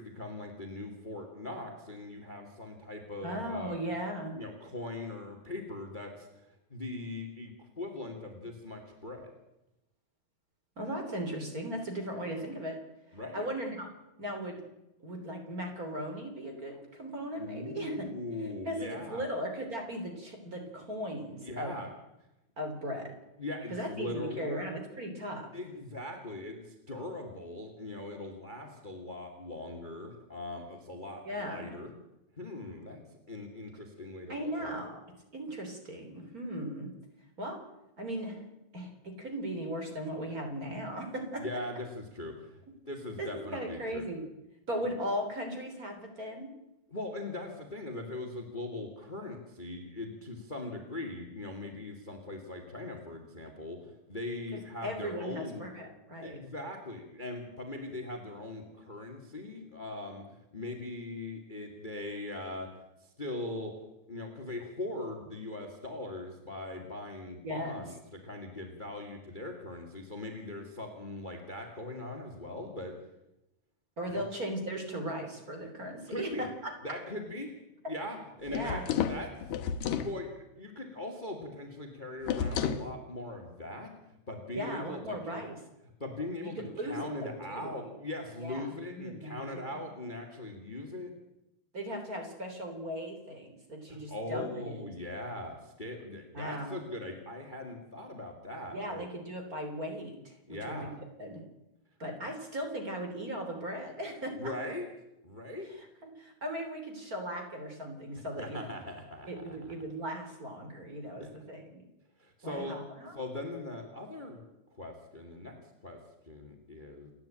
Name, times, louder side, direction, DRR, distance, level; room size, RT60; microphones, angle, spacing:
voice 1, 0.0-3.8 4.3-9.3 13.1-13.5 17.3-19.2 21.4-21.9 23.4-24.7 25.5-31.9 32.3-34.8 41.4-42.6 42.9-44.1 46.9-55.6 56.2-62.7 63.0-63.7 64.1-72.9 74.1-74.2 76.1-76.5 76.8-77.5 77.9-79.4 80.0-83.9 84.3-85.4 86.0-91.1 93.9-99.1 100.5-100.9 104.4-104.9 105.2-105.7 108.4-109.6 111.2-111.3 112.2-112.8 113.1-114.4 114.8-115.5 115.8-116.0 116.3-117.1, left 2 dB, 15° left, 4 dB, 2.2 m, -40 dB
voice 2, 3.2-4.4 10.8-12.8 13.3-13.9 14.2-14.6 15.0-18.1 18.7-21.8 22.6-23.2 23.7-25.5 31.3-31.7 34.3-35.0 35.3-36.9 37.4-37.6 38.0-38.4 38.7-41.4 43.2-44.2 44.7-46.5 54.5-56.4 67.4-67.9 74.0-76.7 77.8-77.9 78.5-78.9 84.5-85.6 86.4-87.9 88.4-89.8 91.7-95.1 96.3-96.8 98.7-100.9 101.2-101.4 102.0-104.3 106.0-108.7 109.3-111.9 112.4-113.1, equal, 30° right, 4 dB, 3.6 m, -37 dB
sound 1, 78.5-80.1 82.2-82.9, left 8 dB, 75° left, 2.6 m, -31 dB
28.5 x 10.5 x 8.9 m, 0.91 s
omnidirectional pair, 3.4 m